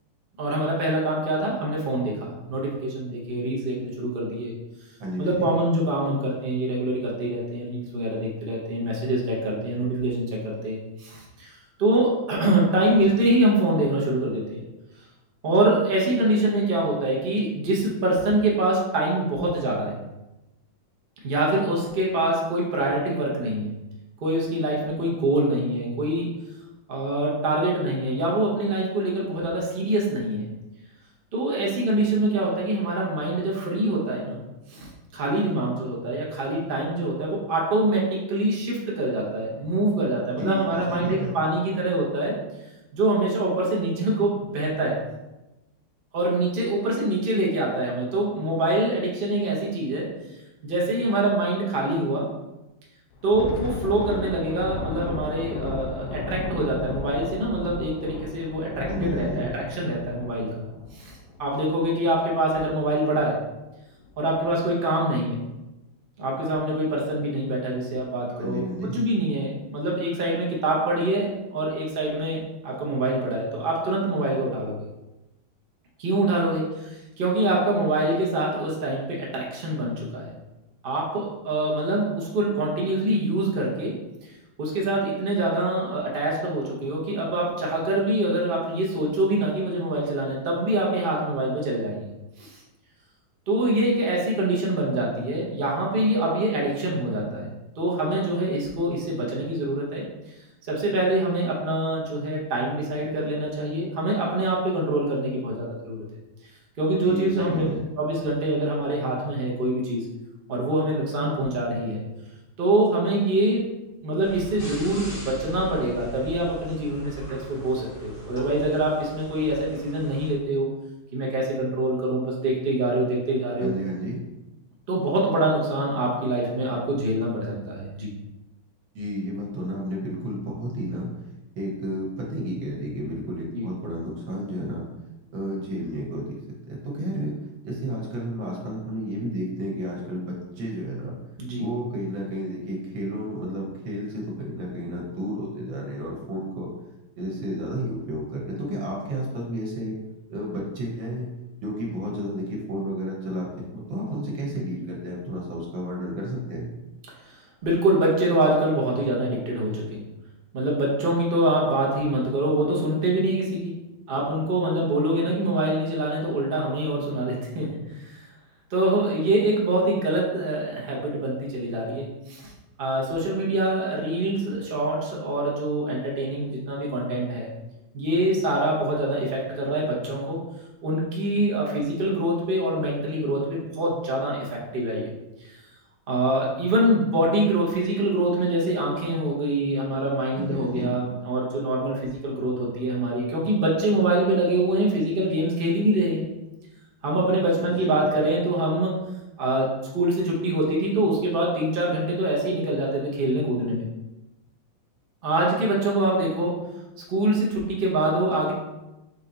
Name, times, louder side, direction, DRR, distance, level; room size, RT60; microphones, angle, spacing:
voice 1, 0.4-4.5 5.2-14.6 15.4-19.9 21.2-23.7 24.2-26.3 26.9-30.5 31.3-34.4 34.7-42.4 42.9-45.0 46.1-50.1 50.6-52.3 53.2-60.6 60.9-63.4 64.2-65.4 66.2-74.8 76.0-80.3 80.8-84.3 84.6-92.1 92.4-92.6 93.5-97.5 97.8-100.0 100.7-106.0 106.8-107.6 108.0-110.0 110.5-112.0 112.6-113.7 114.0-120.7 121.1-123.7 124.9-128.1 133.5-133.6 141.4-141.6 157.3-160.0 160.5-163.7 164.1-168.2 168.7-172.5 172.8-177.5 177.9-180.4 180.8-185.1 185.4-185.6 186.1-196.2 197.0-199.0 199.4-203.9 205.2-206.6 207.1-208.5, right 1 dB, 50° right, -3 dB, 0.6 m, -25 dB
voice 2, 5.0-5.5 40.4-41.4 58.9-59.5 68.4-69.0 107.0-107.8 123.6-124.2 129.0-131.1 131.6-134.9 135.3-136.4 136.7-137.4 137.6-141.2 141.6-146.7 147.2-150.0 150.3-151.3 151.6-156.7 190.4-190.9 197.5-198.1, equal, 65° right, -2 dB, 1.7 m, -31 dB
Thunder, 53.1-62.2 62.5-62.7 63.1-63.4 64.0-64.5, left 3 dB, 75° left, 1.3 m, -34 dB
sound 1, 114.2-120.3, equal, 45° left, 0.7 m, -41 dB
4.6 x 2.9 x 3.8 m, 1.0 s
omnidirectional pair, 2.3 m